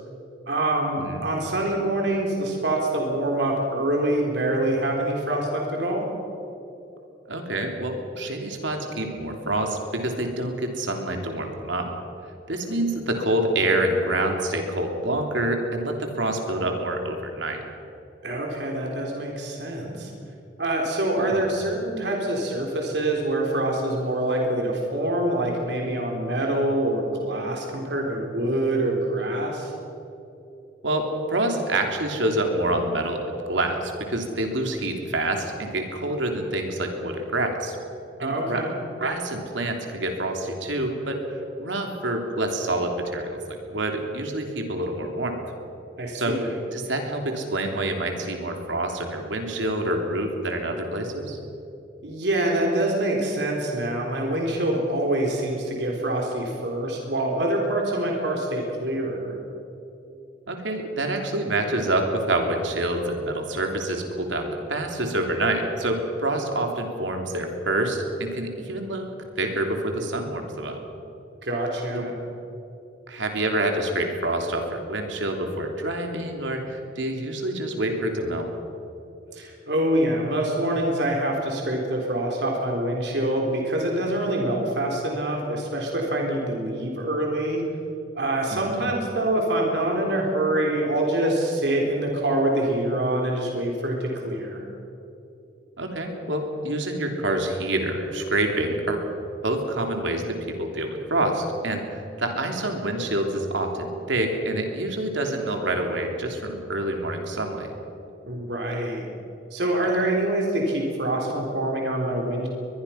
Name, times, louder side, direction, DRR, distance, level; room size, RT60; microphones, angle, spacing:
voice 1, 0.5-6.0 18.2-20.1 20.6-29.7 38.2-38.7 46.0-46.5 52.0-59.4 71.4-72.1 79.3-87.6 88.2-94.6 108.3-109.1 109.5-112.5, right 1 dB, 65° right, 0 dB, 3.8 m, -25 dB
voice 2, 7.3-11.9 12.5-17.6 21.2-21.4 30.8-37.7 38.2-38.6 39.0-41.2 41.6-45.4 46.1-51.4 60.5-70.8 71.9-72.1 73.1-78.5 88.5-88.7 95.8-99.0 99.4-107.7, right 1 dB, 80° right, 3 dB, 3.1 m, -27 dB
23.0 x 21.5 x 5.8 m, 2.9 s
head